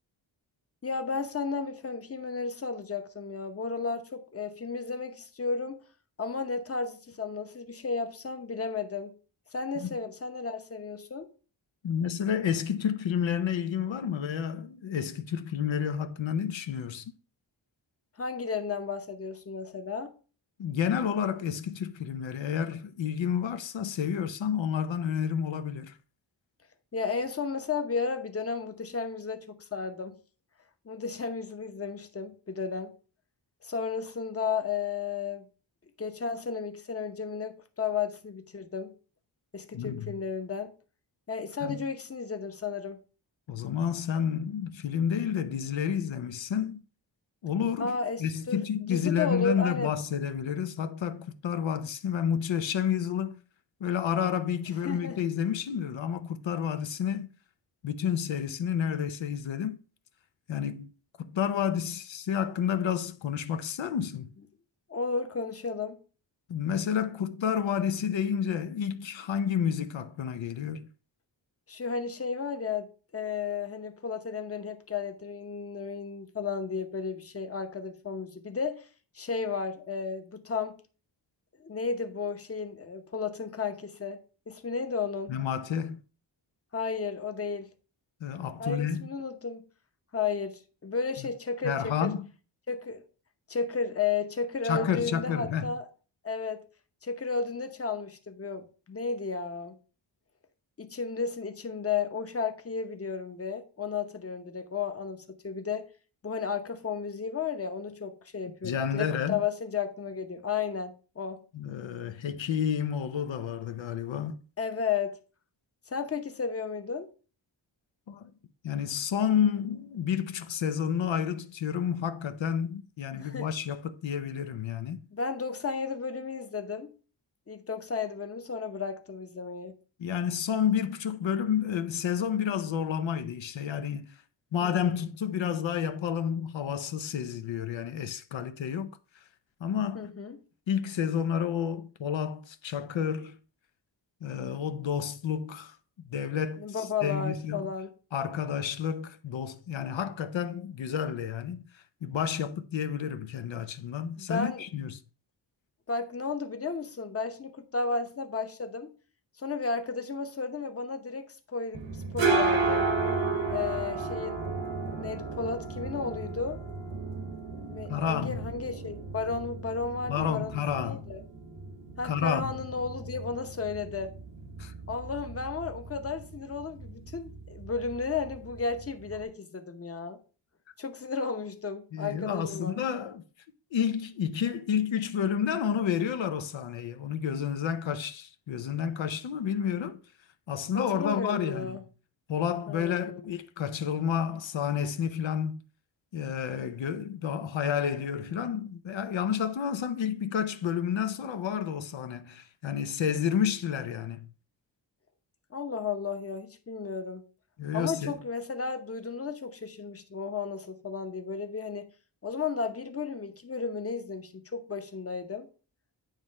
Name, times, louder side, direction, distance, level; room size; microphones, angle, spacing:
voice 1, 0.8-5.8 6.2-9.1 9.5-11.3 18.2-20.1 26.9-30.1 30.9-32.9 33.6-35.5 36.0-38.9 39.5-40.7 41.3-43.0 47.8-50.0 54.8-55.2 64.9-66.0 71.7-72.9 73.1-78.8 79.1-80.8 81.6-84.2 84.5-85.3 86.7-87.7 88.6-89.6 90.1-92.1 92.7-93.0 93.5-95.9 96.2-96.6 97.0-99.8 100.8-105.9 106.2-111.4 114.6-115.2 115.9-117.1 123.1-123.5 125.1-126.9 127.5-129.7 134.6-135.0 139.9-140.4 146.6-147.9 154.2-154.6 155.9-158.9 159.4-162.9 163.5-164.4 164.9-166.6 167.5-171.2 172.0-174.1 174.9-180.2 180.8-182.8 190.7-191.8 192.7-193.2 205.5-207.2 207.7-211.9 212.2-215.5, left 5 dB, 30° left, 0.9 m, -33 dB
voice 2, 11.8-17.1 20.6-26.0 39.7-40.1 41.6-41.8 43.5-46.8 47.4-53.4 53.8-57.3 57.8-59.8 60.5-60.9 61.2-64.3 66.5-70.9 85.3-86.0 88.2-89.1 91.2-91.3 91.6-92.3 94.6-95.7 108.6-109.4 111.5-114.4 118.1-118.3 118.6-125.0 130.0-134.2 134.5-138.9 139.6-140.1 140.7-143.4 144.2-147.7 148.1-155.0 167.9-168.5 170.1-171.1 172.0-172.5 174.6-174.7 181.9-183.2 183.7-190.0 190.5-191.8 192.3-195.6 196.1-204.3 207.6-208.2, left 8 dB, 85° left, 0.7 m, -30 dB
sound 1, 161.8-179.2, right 4 dB, 75° right, 1.2 m, -34 dB
9.2 x 3.2 x 5.4 m
wide cardioid pair, 100°, 44 cm